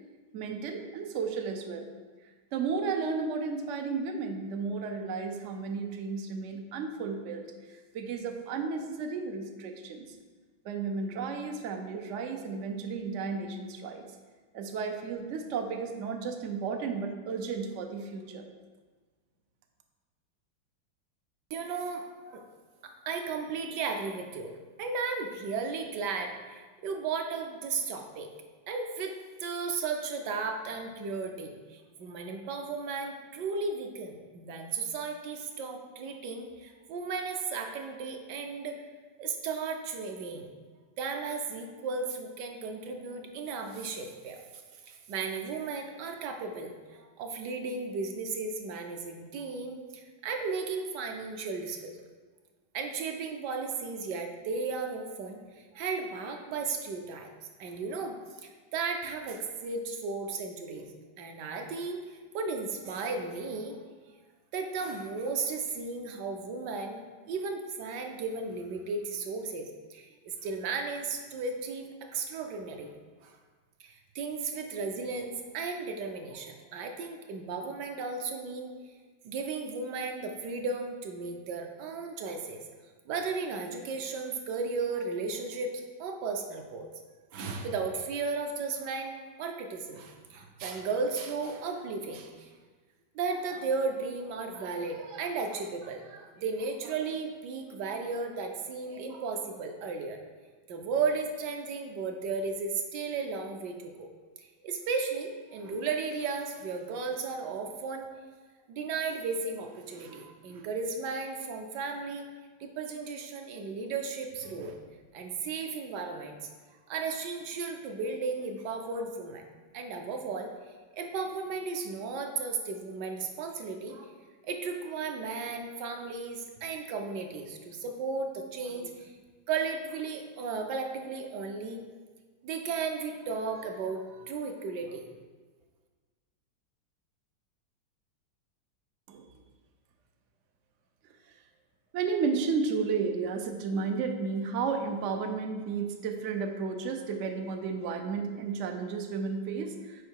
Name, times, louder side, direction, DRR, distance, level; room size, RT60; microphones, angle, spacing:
voice 1, 0.3-1.9 2.5-10.2 10.6-14.1 14.5-18.4 139.1-139.3 141.9-150.0, right 5 dB, 90° right, 4 dB, 0.6 m, -33 dB
voice 2, 21.5-22.4 22.8-24.5 24.8-28.3 28.7-38.7 39.2-40.5 41.0-44.4 44.7-51.9 52.7-57.3 57.6-60.9 61.2-63.8 64.5-67.0 67.3-71.9 72.1-72.9 73.2-73.4 73.8-78.7 79.2-82.6 83.1-86.9 87.3-92.5 93.1-100.2 100.7-104.1 104.4-108.1 108.7-112.3 112.6-114.8 115.1-116.5 116.9-119.4 119.7-120.5 120.9-124.1 124.4-129.2 129.5-131.8 132.4-135.1, right 4 dB, 70° right, 4 dB, 1.1 m, -35 dB
6.6 x 4.7 x 4.6 m, 1.4 s
omnidirectional pair, 2.2 m